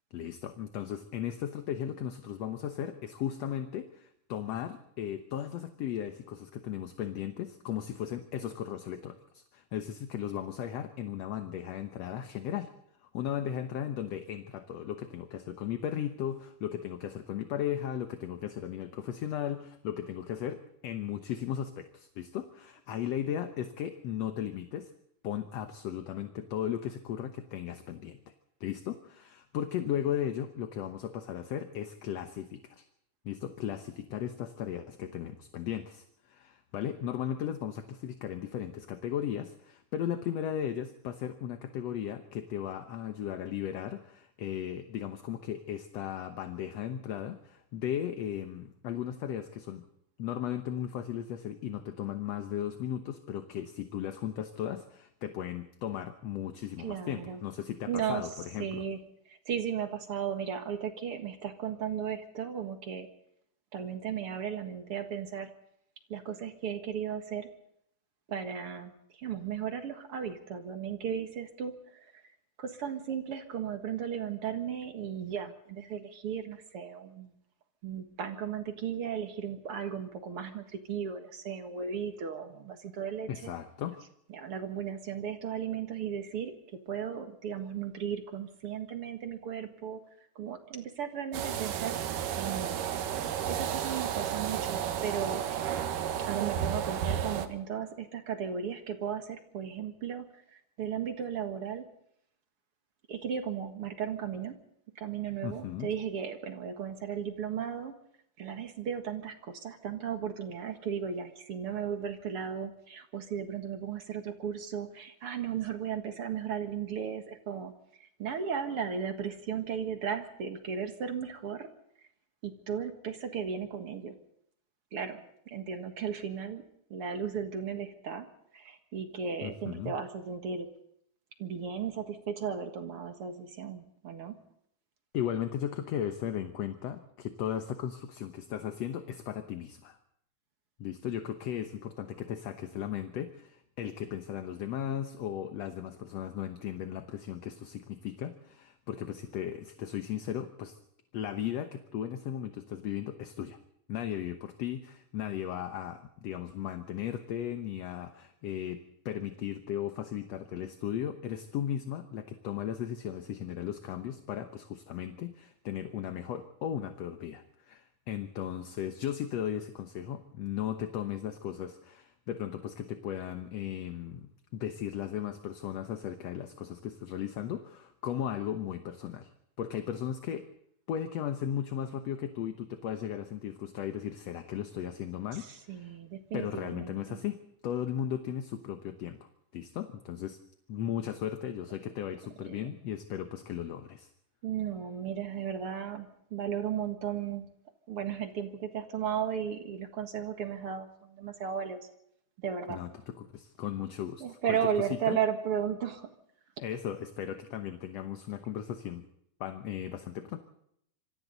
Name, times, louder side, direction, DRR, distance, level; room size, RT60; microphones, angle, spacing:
voice 1, 0.1-12.7 13.1-24.9 25.2-28.3 28.6-32.8 33.3-49.9 50.2-58.8 83.3-84.0 105.4-105.9 129.4-129.9 135.1-140.0 140.8-150.7 151.1-153.6 153.9-158.8 159.1-179.3 179.6-180.5 180.9-185.9 186.3-187.4 187.6-190.4 190.7-194.1 202.7-202.9 203.2-204.6 205.1-205.2 206.6-209.0 209.4-210.4, left 10 dB, 65° left, 8 dB, 1.9 m, -36 dB
voice 2, 56.8-57.4 57.9-63.1 63.7-65.5 66.1-67.5 68.3-68.9 69.2-72.2 72.6-77.3 77.8-83.6 84.0-90.0 90.4-92.0 92.4-92.8 93.5-95.5 96.3-101.9 103.1-104.6 105.0-107.9 108.4-117.7 118.0-121.7 122.4-124.2 124.9-128.3 128.5-130.7 131.4-134.4 185.3-187.2 192.4-192.8 194.4-197.5 197.9-201.8 202.4-202.8 204.2-206.1, right 8 dB, 50° right, 7 dB, 2.2 m, -35 dB
sound 1, 91.3-97.5, right 9 dB, 80° right, 2.9 m, -32 dB
26.5 x 24.5 x 4.0 m, 0.71 s
omnidirectional pair, 3.7 m